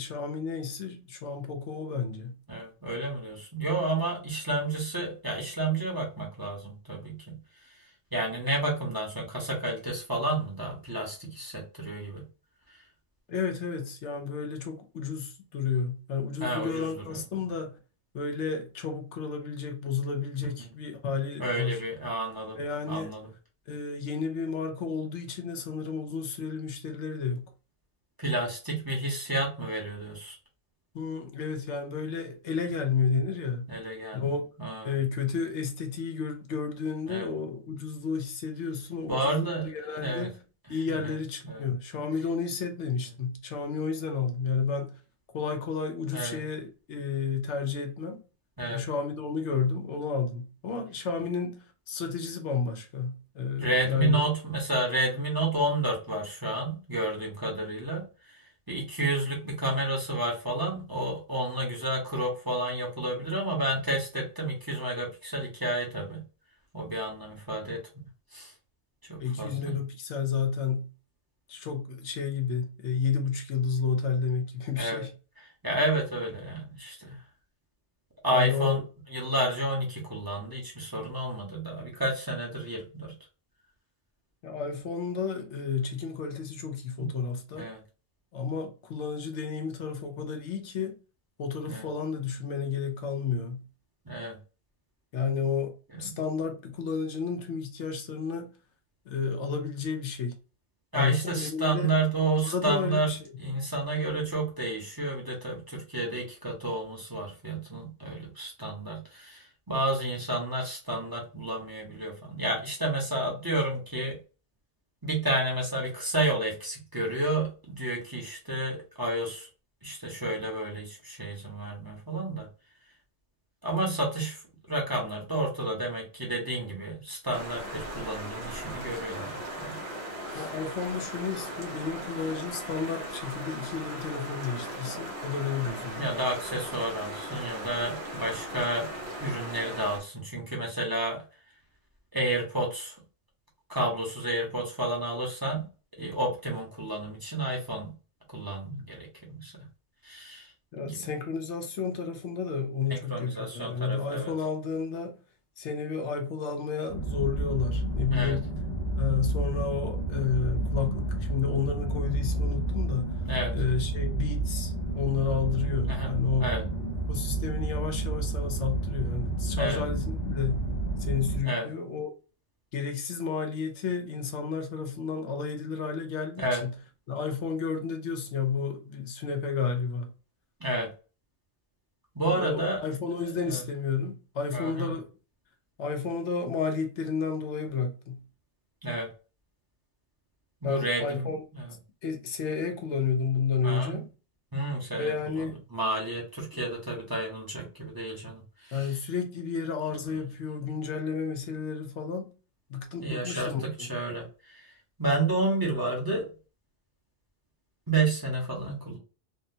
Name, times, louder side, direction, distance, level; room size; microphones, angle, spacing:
voice 1, 0.0-2.4 13.3-17.8 18.1-21.8 22.5-23.1 23.7-27.5 30.9-33.7 34.1-34.5 34.8-40.3 40.7-45.0 45.3-48.2 48.7-54.2 69.2-70.9 71.5-75.1 78.3-78.8 84.4-87.7 88.3-91.0 91.4-93.6 95.1-95.7 96.0-98.5 99.1-100.4 100.9-101.9 102.4-103.2 130.3-136.0 150.7-155.2 155.6-158.5 158.9-163.2 163.5-166.5 167.1-170.7 171.0-172.1 172.7-176.7 177.1-180.1 182.2-185.1 185.8-188.2 190.6-191.4 192.0-194.1 195.0-195.6 198.7-202.3 202.7-203.6, left 6 dB, 90° left, 1.0 m, -31 dB
voice 2, 2.5-7.4 8.1-12.3 16.4-17.2 21.4-22.6 22.9-23.3 28.2-30.4 33.7-34.3 34.6-34.9 37.1-37.3 39.1-40.3 40.9-41.1 41.4-41.6 46.1-46.4 48.6-48.8 53.6-58.4 58.7-66.2 66.7-67.8 68.3-68.5 69.1-69.8 74.8-75.0 75.4-77.2 78.2-78.8 79.1-83.1 87.0-87.1 87.5-87.8 91.7-91.8 94.1-94.4 96.0-96.1 100.9-103.1 103.4-114.2 115.0-119.5 119.8-122.5 123.6-124.4 124.7-129.8 130.3-130.5 136.0-138.9 139.2-141.2 142.1-143.0 143.7-145.6 146.0-147.9 148.3-149.7 150.0-150.5 150.8-151.1 152.9-154.3 158.1-158.4 163.3-163.5 165.9-166.1 166.4-166.6 169.5-169.8 171.4-171.7 176.4-176.6 180.6-180.9 182.1-182.8 183.4-183.6 184.5-184.9 188.8-189.1 190.6-191.7 193.6-194.0 194.5-198.9 203.0-204.7 205.0-206.3 207.9-209.0, right 1 dB, 20° right, 0.8 m, -31 dB
sound 1, 127.3-140.0, right 1 dB, 70° right, 1.2 m, -38 dB
Secret Temple Storm, 156.9-171.4, right 2 dB, 50° left, 0.6 m, -30 dB
3.6 x 2.1 x 2.7 m
omnidirectional pair, 1.2 m